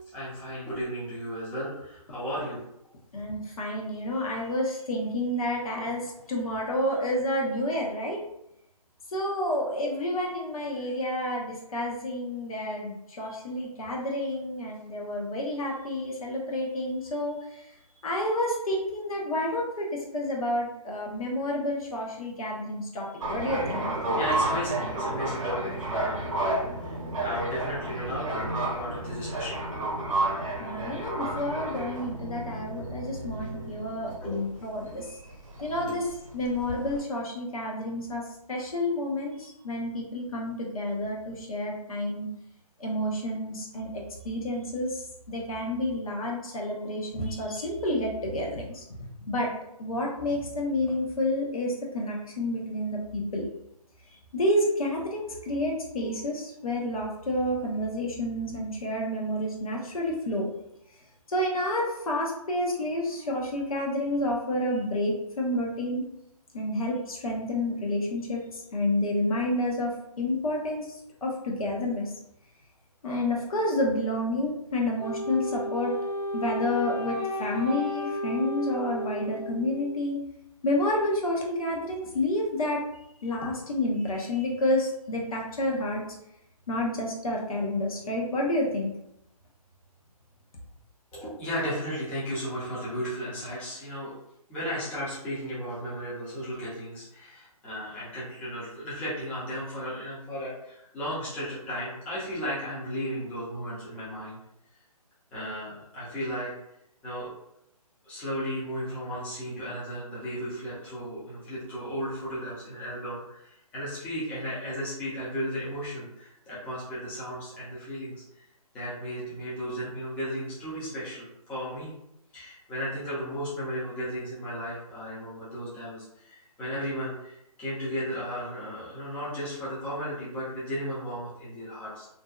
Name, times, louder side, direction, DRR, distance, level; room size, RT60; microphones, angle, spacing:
voice 1, 0.1-2.6 10.8-10.9 24.1-29.6 34.2-34.5 35.7-36.0 91.1-94.2 94.5-104.4 105.3-106.5 107.0-107.3 108.0-118.2 118.7-121.9 122.3-132.1, equal, 5° left, -10 dB, 0.5 m, -35 dB
voice 2, 3.1-8.2 9.1-17.4 18.0-23.9 30.6-35.1 35.6-36.1 36.3-42.3 42.8-48.8 49.2-49.5 49.8-53.4 54.3-60.5 61.3-66.0 66.5-70.9 71.2-72.1 73.0-76.0 76.3-80.2 80.6-82.8 83.2-86.0 86.7-88.9, left 1 dB, 65° left, -1 dB, 0.8 m, -29 dB
sound 1, 23.2-37.0, right 1 dB, 55° right, 0.7 m, -31 dB
Wind instrument woodwind instrument, 75.0-80.0, equal, 90° left, 1.3 m, -33 dB
2.6 x 2.2 x 2.2 m, 0.80 s
figure-of-eight pair, 150°, 20 cm